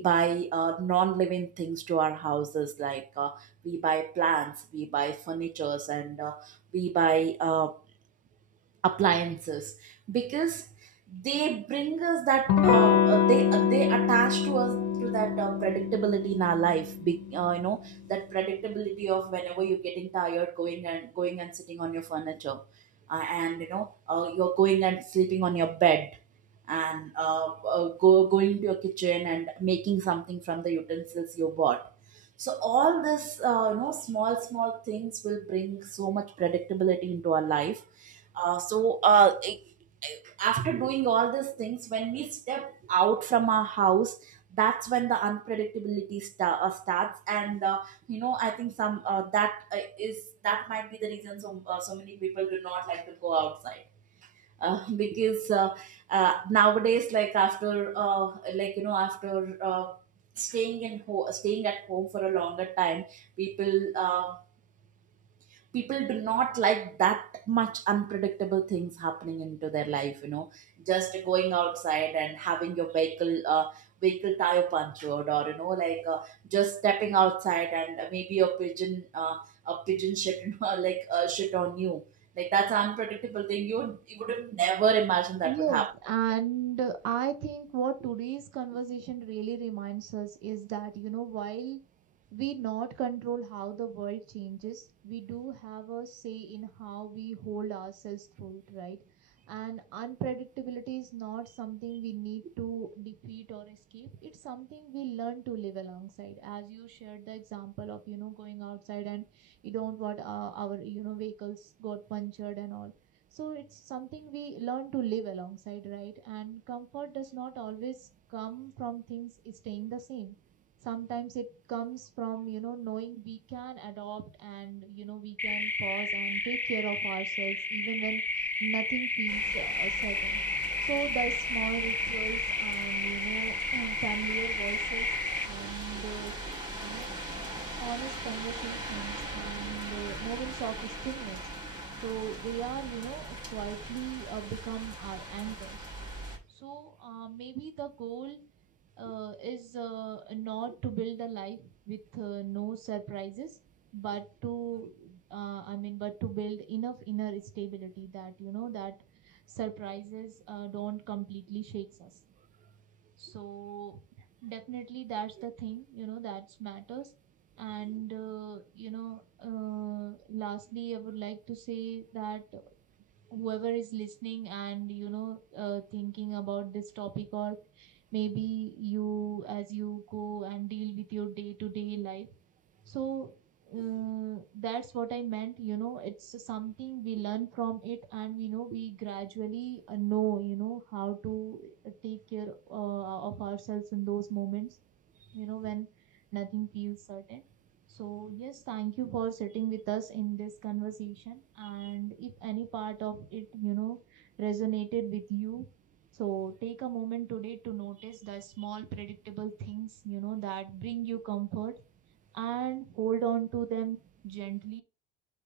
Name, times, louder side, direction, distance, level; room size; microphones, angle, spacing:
voice 1, 0.0-7.8 8.8-10.6 11.1-22.6 23.1-26.2 26.7-31.9 32.4-39.6 40.0-53.8 54.6-60.0 60.4-64.4 65.7-82.0 82.4-85.9 201.8-201.9, right 9 dB, 40° right, 0.6 m, -28 dB
Electric guitar / Strum, 12.5-17.9, left 8 dB, 85° left, 0.9 m, -25 dB
voice 2, 85.4-91.8 92.3-99.0 99.5-112.9 113.3-120.3 120.8-130.4 130.8-135.1 135.4-136.3 136.8-137.1 137.8-141.4 142.0-145.9 146.5-148.4 149.0-153.5 153.9-158.9 159.3-162.1 163.2-164.0 164.4-167.1 167.6-172.6 173.3-182.3 182.9-183.3 183.6-194.8 195.3-195.9 196.3-197.4 197.9-205.7 206.1-211.7 212.3-214.0 214.2-214.8, right 11 dB, 75° right, 1.1 m, -36 dB
sound 1, 125.4-135.5, left 2 dB, 10° left, 0.8 m, -32 dB
sound 2, 129.3-146.4, right 1 dB, 20° right, 2.4 m, -40 dB
6.8 x 3.7 x 3.8 m
supercardioid pair, 95°, 20 cm